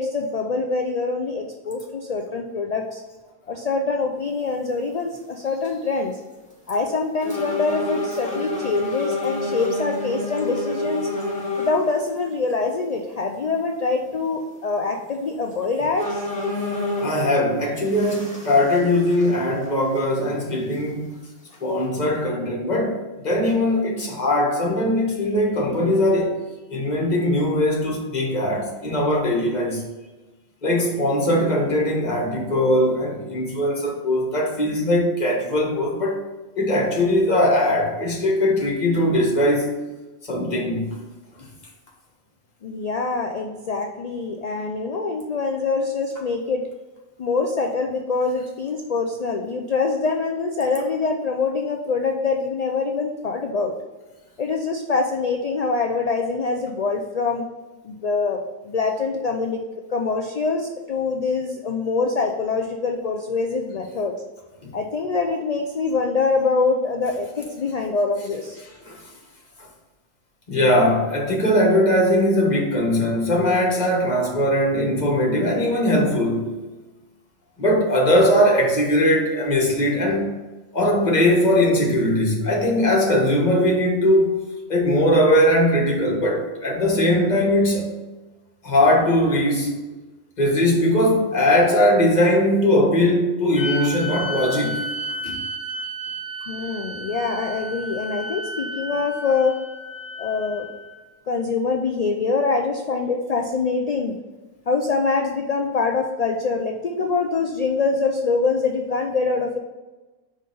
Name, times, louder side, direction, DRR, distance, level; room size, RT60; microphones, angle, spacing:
voice 1, 0.0-3.0 3.5-6.2 6.7-11.1 11.6-16.2 42.6-46.6 47.2-53.7 54.4-57.4 57.8-58.4 58.7-59.6 59.9-64.2 64.7-68.6 96.5-99.6 100.2-100.7 101.3-104.2 104.7-109.6, left 4 dB, 75° left, 2 dB, 0.3 m, -24 dB
sound 1, 4.8-5.0 5.5-5.9 6.5-6.6 7.2-11.9 12.5-12.6 15.0-15.1 15.5-15.6 16.0-17.4 17.8-19.7 20.0-20.1 20.7-20.8 21.5-21.8, left 2 dB, 5° left, 1.9 m, -28 dB
voice 2, 17.0-21.1 21.6-26.4 26.7-29.8 30.6-36.2 36.6-39.7 40.3-41.0 68.6-69.0 70.5-76.5 77.6-80.4 80.7-84.4 84.7-87.9 88.6-89.8 90.4-94.8 95.2-95.4, left 1 dB, 35° left, -1 dB, 1.4 m, -20 dB
sound 2, 93.5-101.0, equal, 40° right, 2.0 m, -32 dB
5.0 x 4.0 x 5.3 m, 1.2 s
omnidirectional pair, 1.3 m